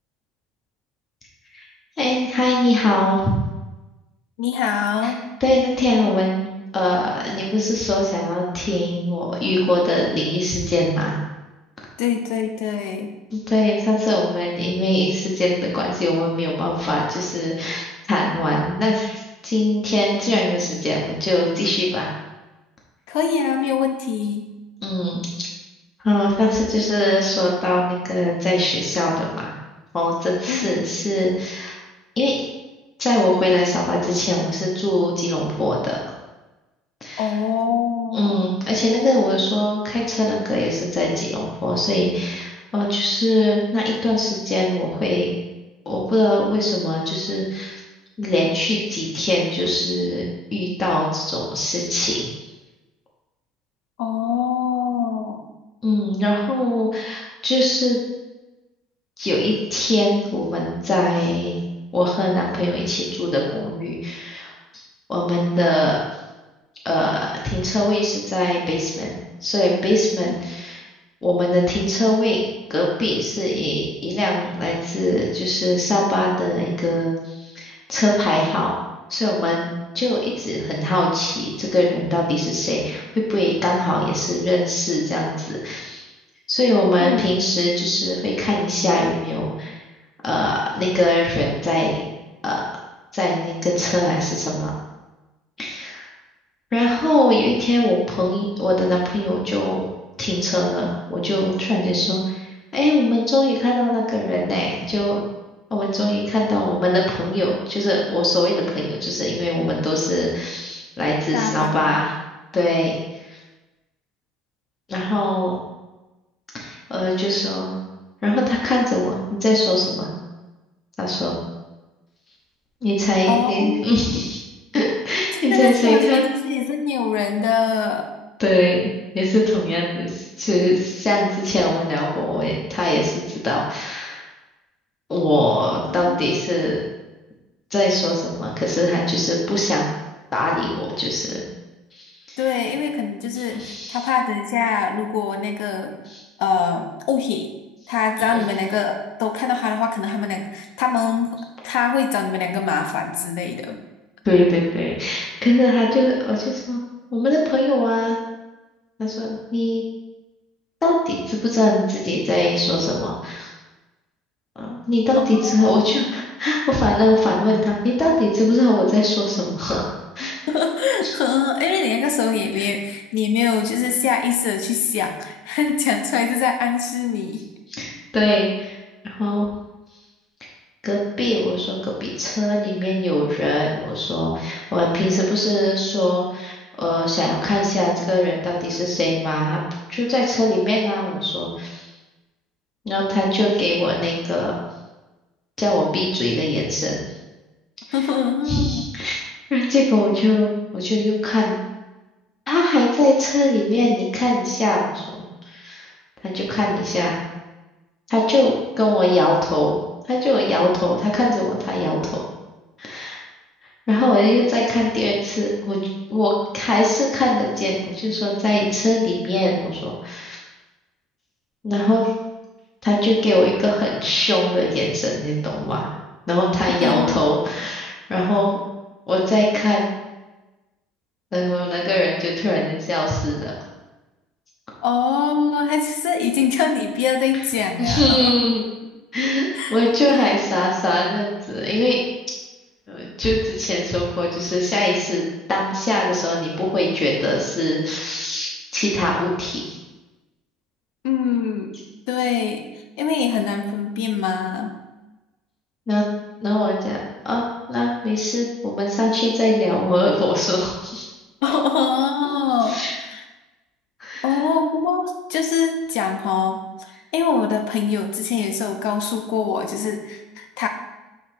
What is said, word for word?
哎，嗨，你好。你好。对，那天我们呃，你不是说想要听我遇过的灵异事件吗？对对对。对，上次我们因为时间的关系，我们没有办法就是谈完。那今天既然有时间，我们就继续吧。可以啊，没有问题。嗯嗯，上次就是说到那个在学校的嘛，然后这次嗯是因为在我回来小巴之前，我是住吉隆坡的。哦。嗯，而且那个我说开车那个也是在吉隆坡，所以呃，就是那一段时间我会，我不知道为什么，就是连续几天就是遇到这种事情。哦。嗯，然后就是有一天我们在我和男朋友一起住的公寓，我们的呃停车位是在 basement，所以 basement 我们的停车位隔壁是一一辆来自就是沙巴的一个车牌号，所以我们就一直很好奇这个人到底是谁，会不会刚好也是认识这样子，所以我们嗯。平时就是会看一下有没有呃那个人在呃在那个车还是什么。然后有一天，我朋友，我的男朋友就停车了，我就突然间说：“哎，我们终于看到那个人呢！就我们终于看到我们的朋友，就是我所谓的朋友，就是因为我们都是来自沙沙巴。巴，对。然后呃，就说，然后他看着我，你在说什么？他说：你猜你 哦，你猜这个车里猜看。”其实也是没有人的。对，也是同样的，是像之前我们聊过，我也他也是知道我到底是在说什么，可是他就是不想搭理我，就是对，因为可能就是他怕等一下，如果那个呃物品他找你们两个都看到他的话，可能他们两他们他会找你们两个麻烦之类的。对对对，可是他就我就说我们的朋友啊，他说你到底知不知道你自己在说什么？啊，你到底知道？我就我反正反问他，你到底知不知道我在说什么？因为你那个时候也没有，你也没有就是下意识的去想，讲出来就在暗示你。对，然后隔壁，我说隔壁车里面有人，我说我们平时不是说，呃，想要看一下这个人到底是谁吗？他就在车里面啊，我说，然后他就给我那个叫我闭嘴的眼神，然后结果我就我就又看，他还在车里面，你看一下，我说，他就看一下，他就跟我摇头，他就摇头，他看着我，他摇头。然后我又再看第二次，我我还是看得见，我就说在车里面，我说，然后他就给我一个很凶的眼神，你懂吗？然后他摇头，然后我再看，然后那个人就突然间消失了。哦，他就是已经叫你不要再讲了。我就还傻傻这样子，因为呃，就之前说过，就是下意识当下的时候，你不会觉得是其他物体。嗯，对，因为也很难分辨嘛。那然后我讲哦，那没事，我们上去再聊。我我说，哦。哦，不过就是讲哦，因为我的朋友之前也是有告诉过我，就是他。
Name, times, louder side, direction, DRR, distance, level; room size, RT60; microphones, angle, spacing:
voice 1, 2.0-3.3 5.0-5.1 5.4-6.5 6.7-11.2 13.3-22.1 24.8-25.5 26.0-29.5 29.9-31.8 32.2-32.3 33.0-36.0 37.0-37.3 38.1-45.3 45.9-47.8 48.2-50.2 50.5-52.3 55.8-58.0 59.2-61.6 61.9-64.8 65.1-66.0 66.8-70.8 71.2-72.4 72.7-78.7 79.1-86.1 86.5-89.8 90.2-92.1 92.4-92.6 93.1-94.7 95.6-96.1 96.7-99.8 100.2-105.2 105.7-112.1 112.5-113.4 114.9-115.6 116.6-117.7 118.2-120.1 121.0-121.3 122.8-124.4 124.7-126.3 128.4-134.2 135.1-136.8 137.7-139.9 140.3-141.4 141.9-142.5 143.4-144.1 146.1-146.2 148.3-148.4 154.2-156.8 157.1-158.2 159.0-159.8 160.8-163.5 164.6-169.8 170.2-170.3 171.0-171.1 172.6-172.7 177.7-178.8 179.0-179.5 180.8-189.6 189.9-191.9 192.8-194.5 195.6-197.0 197.9-198.1 198.5-199.2 199.5-201.6 202.5-205.1 205.4-205.9 206.2-207.2 208.1-209.8 210.1-212.1 212.8-213.2 213.9-215.8 216.1-220.4 221.6-222.1 222.8-225.9 226.3-228.6 229.1-229.9 231.3-233.5 237.3-237.4 237.8-238.6 239.1-242.1 242.9-245.2 245.5-249.8 255.9-256.0 256.4-257.0 257.2-257.4 257.7-261.1 262.6-262.9 264.0-264.4, left 1 dB, 20° left, -3 dB, 1.1 m, -21 dB
voice 2, 4.4-5.3 12.0-13.1 23.1-24.5 30.5-30.7 37.2-38.4 54.0-55.4 87.0-87.2 111.3-112.0 123.3-124.2 125.3-128.1 135.9-136.2 142.4-145.9 146.4-147.5 147.9-151.4 151.6-153.8 165.2-165.7 166.0-166.1 170.5-177.4 177.8-177.9 197.9-198.9 226.7-227.2 234.8-238.3 239.5-239.8 240.1-240.3 251.0-251.8 252.1-252.6 253.0-254.7 261.4-263.2 264.2-270.7, left 7 dB, 80° left, 5 dB, 0.9 m, -23 dB
8.9 x 3.2 x 5.1 m, 1.1 s
cardioid pair, 170°, 0 cm